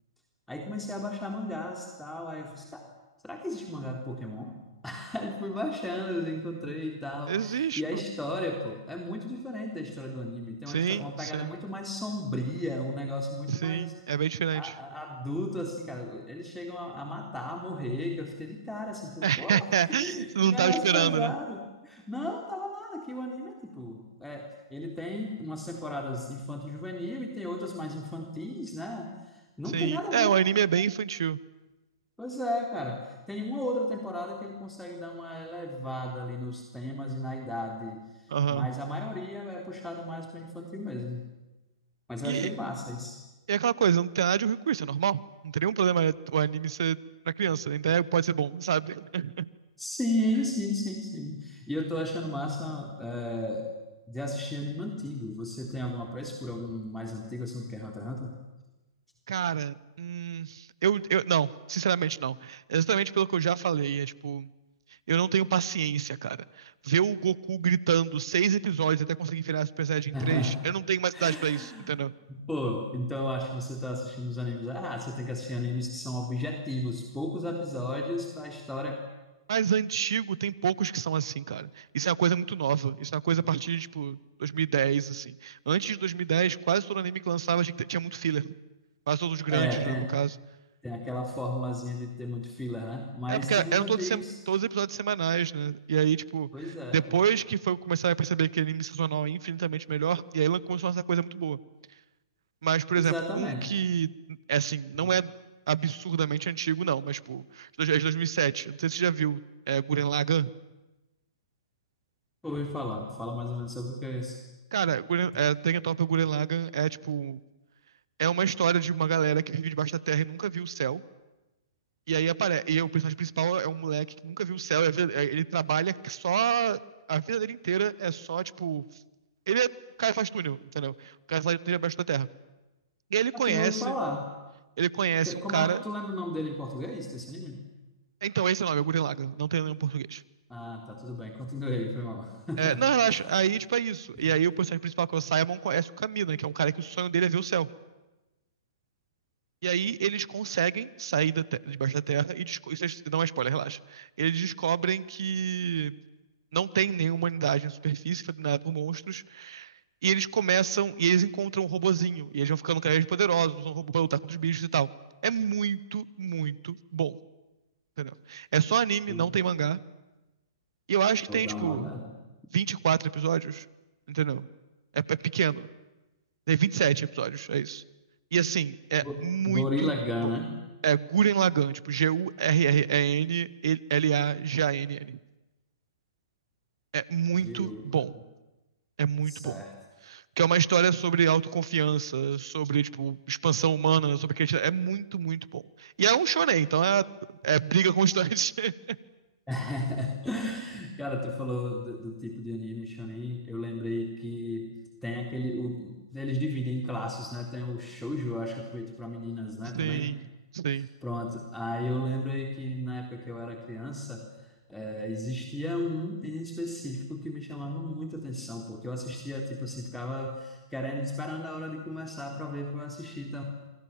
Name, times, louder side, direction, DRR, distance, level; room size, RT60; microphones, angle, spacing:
voice 1, 0.5-2.9 3.2-4.5 4.8-13.9 14.5-30.4 32.2-33.0 33.3-38.0 38.5-41.2 42.1-43.2 49.8-53.7 54.1-58.4 70.1-70.7 71.1-71.9 72.3-79.0 89.5-90.1 90.8-94.4 96.5-97.2 103.0-103.7 105.0-105.1 112.4-114.4 133.3-134.3 135.3-137.6 140.5-143.2 144.2-144.4 169.1-169.2 171.3-172.1 179.0-180.5 187.4-188.0 189.3-189.7 199.5-204.7 205.0-210.1 210.7-214.2 214.7-223.4, left 1 dB, 5° left, 0 dB, 3.7 m, -34 dB
voice 2, 7.3-8.0 10.7-11.5 13.5-14.8 19.2-21.3 29.7-31.4 38.3-38.7 42.2-42.5 43.5-47.0 47.3-49.5 59.3-64.5 65.1-72.1 79.5-88.5 89.1-90.3 93.3-96.5 96.9-101.6 102.6-105.3 105.7-109.4 109.7-110.5 114.7-117.4 118.2-121.0 122.1-126.8 127.1-128.8 129.5-129.7 130.0-132.3 133.1-133.9 134.8-135.8 138.2-140.2 142.6-147.7 149.6-156.0 156.5-159.7 160.0-164.9 165.2-167.2 168.0-169.8 170.9-171.9 172.5-173.6 174.1-174.5 174.9-175.7 176.5-177.8 178.3-180.0 180.2-180.3 180.8-185.2 186.9-188.2 189.0-189.6 190.1-197.1 197.4-198.7 209.7-210.2 210.5-210.9, right 8 dB, 70° right, 21 dB, 0.9 m, -27 dB
28.5 x 24.0 x 7.4 m, 1.1 s
hypercardioid pair, 115°, 3 cm